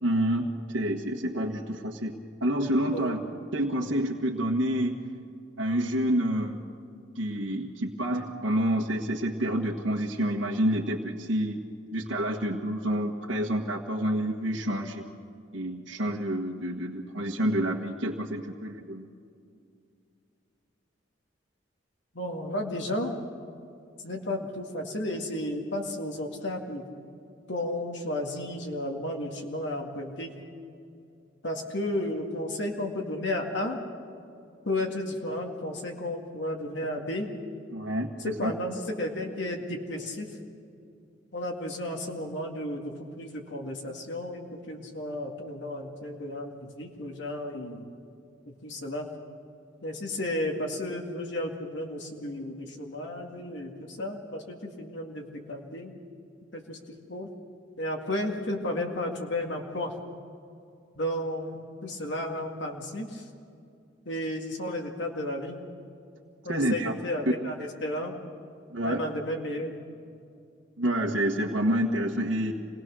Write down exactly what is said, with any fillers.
Mhm. C'est, c'est, c'est pas du tout facile. Alors, selon toi, quel conseil tu peux donner à un jeune euh, qui, qui passe pendant ces- ces- cette période de transition? Imagine, il était petit jusqu'à l'âge de douze ans, treize ans, quatorze ans, il veut changer et change de, de, de, de transition de la vie. Quel conseil tu peux lui donner? Bon, là déjà, ce n'est pas du tout facile et c'est face aux obstacles qu'on choisit généralement le chemin à emprunter. Parce que le conseil qu'on peut donner à A peut être différent du conseil qu'on pourra donner à B. Ouais, c'est ça. Cependant, si c'est quelqu'un qui est dépressif, on a besoin à ce moment de, de beaucoup plus de conversation. Il faut qu'il soit à tout moment en train de rendre musique aux gens et, et tout cela. Mais si c'est parce que nous, j'ai un problème aussi de, de chômage et tout ça, parce que tu finis même de fréquenter, tu fais tout ce qu'il faut, et après, tu ne parviens pas à trouver un emploi. Donc, tout cela rend pensif, et ce sont les étapes de la vie. On Très essaie de faire intéressant. avec en espérant un Ouais, lendemain meilleur. ouais, c'est c'est vraiment intéressant. Et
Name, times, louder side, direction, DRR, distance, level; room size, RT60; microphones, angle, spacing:
voice 1, 0.0-2.1 2.4-3.2 3.5-5.0 5.6-6.6 7.1-11.6 11.9-15.0 15.5-19.1 37.7-38.5 66.5-66.9 68.7-69.0 70.8-72.5, right 1 dB, 80° right, -1 dB, 1.6 m, -28 dB
voice 2, 22.1-23.2 24.0-26.8 27.5-30.3 31.4-33.8 34.6-37.3 38.2-40.4 41.3-47.9 48.5-49.1 49.8-55.9 56.5-57.3 57.8-59.9 61.0-63.3 64.1-65.6 66.4-68.2 68.8-69.7, left 1 dB, 70° left, 1 dB, 2.1 m, -33 dB
27.0 x 19.5 x 6.3 m, 2.5 s
head